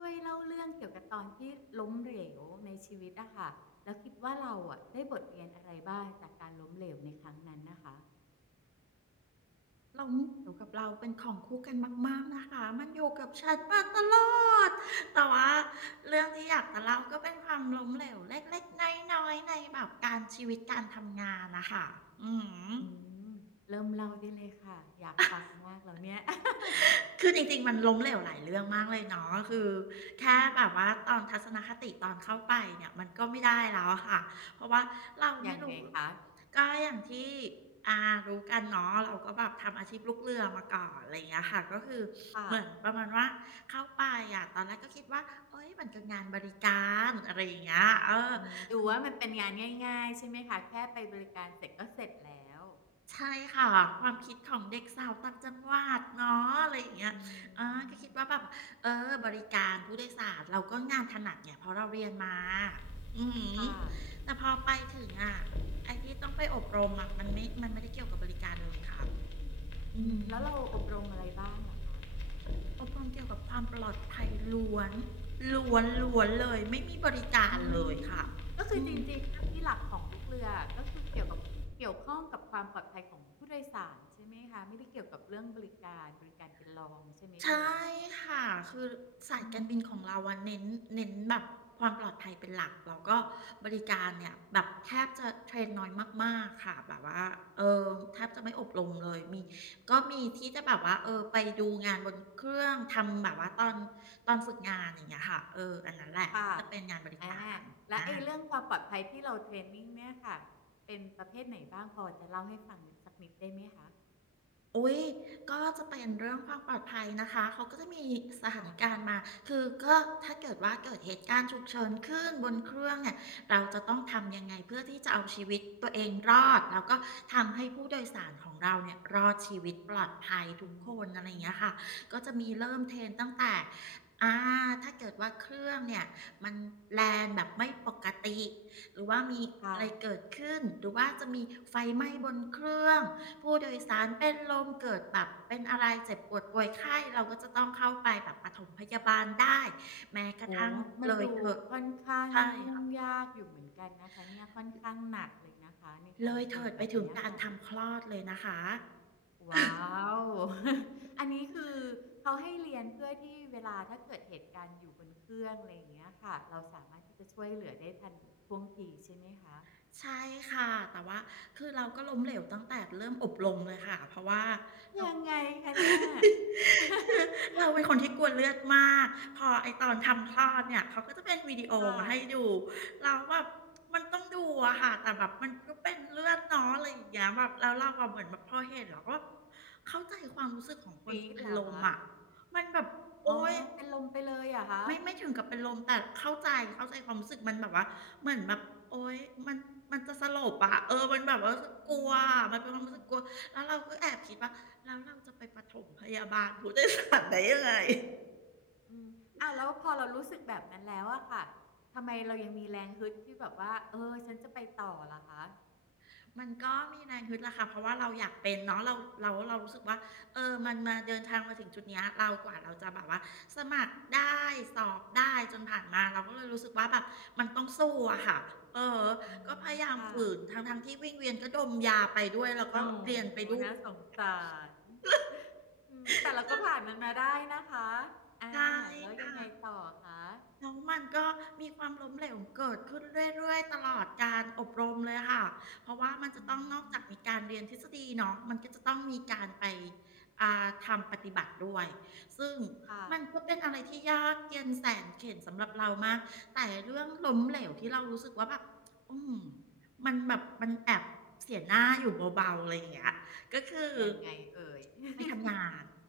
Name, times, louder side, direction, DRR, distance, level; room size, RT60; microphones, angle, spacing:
voice 1, 0.0-3.5 3.9-8.0 22.8-26.7 27.3-27.4 30.3-30.5 35.4-36.2 42.3-42.6 48.4-52.8 57.1-58.1 63.6-63.9 70.0-72.0 77.5-78.3 78.6-81.3 81.8-87.7 89.4-90.0 106.3-106.6 107.2-107.6 107.9-110.4 110.9-112.9 113.2-113.9 118.6-118.7 130.6-131.8 139.6-139.9 150.5-157.4 159.4-162.0 162.2-167.0 167.4-169.7 174.9-176.2 176.8-177.2 177.5-177.7 180.1-180.8 181.8-182.1 191.1-191.9 193.3-195.0 201.9-203.0 208.9-209.1 209.4-211.5 211.9-215.5 229.3-230.3 232.7-235.0 235.9-238.1 238.4-240.4 246.4-247.0 252.9-253.2 264.0-265.5, left 6 dB, 75° left, 11 dB, 0.4 m, -41 dB
voice 2, 9.9-21.9 22.2-22.8 25.2-25.3 26.6-35.9 36.5-37.5 37.8-48.9 53.1-57.9 58.1-62.8 63.1-65.4 65.8-69.1 69.9-70.5 72.8-75.0 75.4-78.3 78.7-79.0 87.4-89.0 89.3-91.4 91.8-106.3 106.7-108.2 114.7-151.6 152.3-152.6 154.1-154.4 156.2-158.8 159.5-159.7 170.0-174.9 175.7-183.5 183.9-185.5 185.8-189.2 189.5-192.0 192.5-192.9 193.2-193.6 194.9-198.6 198.9-199.6 199.9-205.2 205.7-208.0 216.1-228.4 228.7-233.6 235.0-235.3 236.1-236.6 238.5-239.5 240.6-249.9 250.4-252.7 253.1-258.6 259.1-259.6 260.0-261.0 261.5-264.2 265.3-265.8, right 6 dB, 45° right, 13 dB, 0.4 m, -33 dB
sound 1, 62.4-81.6, left 1 dB, 55° left, 1.3 m, -39 dB
13.0 x 7.6 x 3.6 m, 1.3 s
head